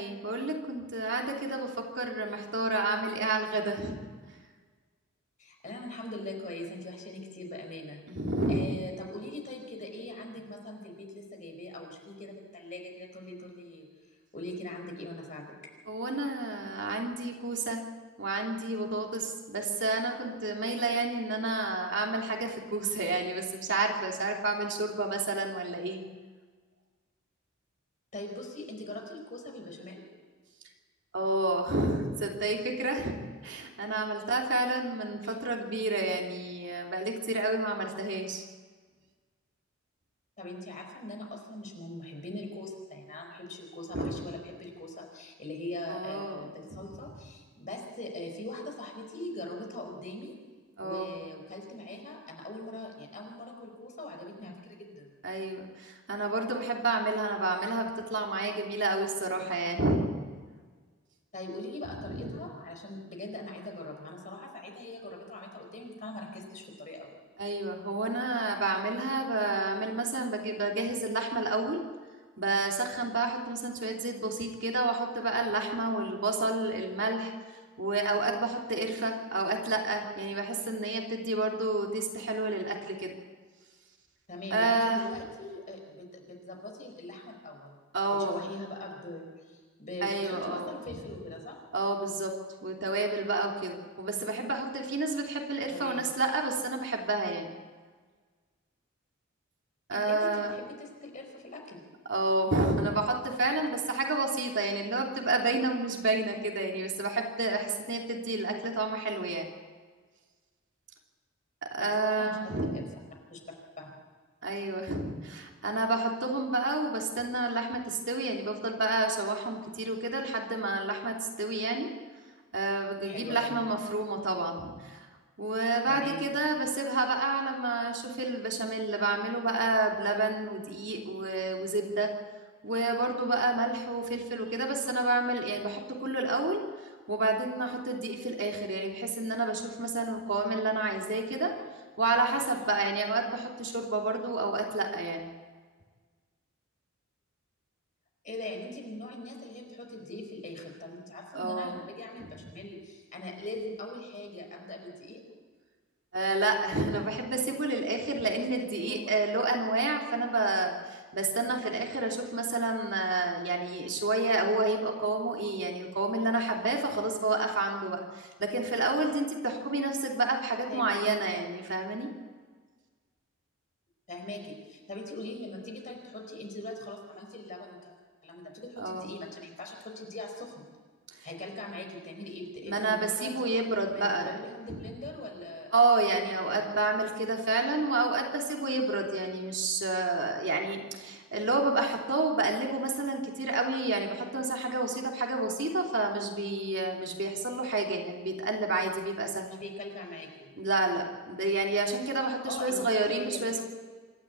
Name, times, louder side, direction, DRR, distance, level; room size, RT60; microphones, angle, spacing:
voice 1, 0.0-4.3 8.1-8.7 15.9-17.8 18.2-26.0 31.1-33.2 33.4-38.4 43.9-44.1 45.9-46.4 46.7-46.8 50.8-51.1 55.2-60.1 62.1-62.3 67.4-71.8 72.4-77.3 77.8-83.1 84.5-85.0 87.9-88.4 90.0-91.0 91.7-92.3 92.6-97.5 99.9-100.5 102.1-109.5 111.7-112.8 114.4-121.9 122.5-125.1 125.4-132.1 132.6-136.6 137.1-145.3 151.3-151.8 152.2-152.3 156.1-172.1 178.8-179.1 181.1-181.3 182.6-184.3 184.7-184.8 185.7-199.5 200.6-203.6, right 2 dB, 65° right, 1 dB, 3.1 m, -30 dB
voice 2, 5.4-8.0 8.5-13.9 14.3-15.5 28.1-30.0 35.2-35.4 40.4-50.3 50.8-55.1 61.3-67.1 84.3-87.8 88.2-91.6 95.7-96.1 99.9-101.8 111.8-112.8 113.3-113.4 113.8-114.0 123.0-123.6 125.9-126.4 148.2-155.2 158.2-159.2 170.7-171.2 174.1-177.9 178.2-180.6 181.2-183.5 183.9-185.7 186.2-186.7 199.4-200.5 202.4-203.6, left 2 dB, 40° left, 2 dB, 4.8 m, -41 dB
26.5 x 12.5 x 8.5 m, 1.4 s
head